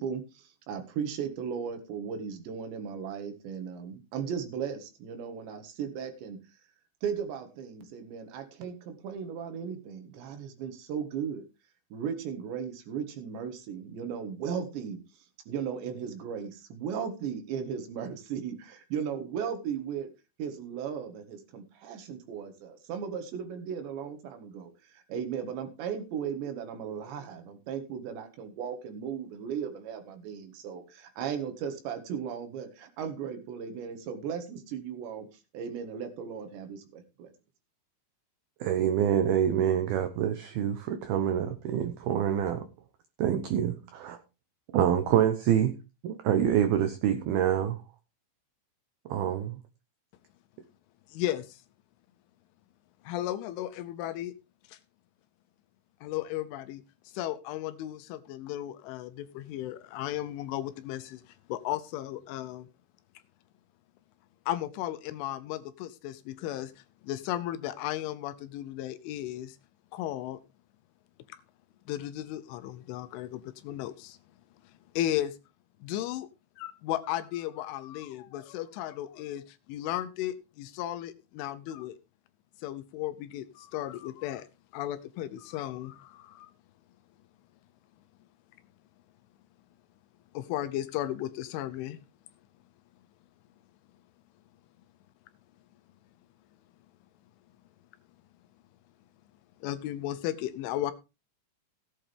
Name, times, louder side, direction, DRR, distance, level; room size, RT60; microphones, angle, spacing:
voice 1, 0.0-6.4 7.0-11.4 11.9-15.0 15.5-20.1 20.4-35.3 35.5-37.3, right 7 dB, 65° right, 7 dB, 3.7 m, -36 dB
voice 2, 38.6-42.7 43.2-44.2 44.7-45.7 46.0-47.8 49.1-49.6, right 9 dB, 85° right, 9 dB, 2.1 m, -26 dB
voice 3, 51.1-51.5 53.1-54.3 56.0-56.8 57.1-61.2 61.5-62.7 64.5-66.7 67.0-69.6 69.9-70.4 71.9-74.2 75.0-75.3 75.8-76.3 76.6-79.4 79.7-82.0 82.6-84.5 84.7-86.5 90.3-92.0 99.6-100.9, left 13 dB, 80° left, 13 dB, 3.0 m, -35 dB
16.5 x 8.7 x 3.5 m, 0.28 s
omnidirectional pair, 5.8 m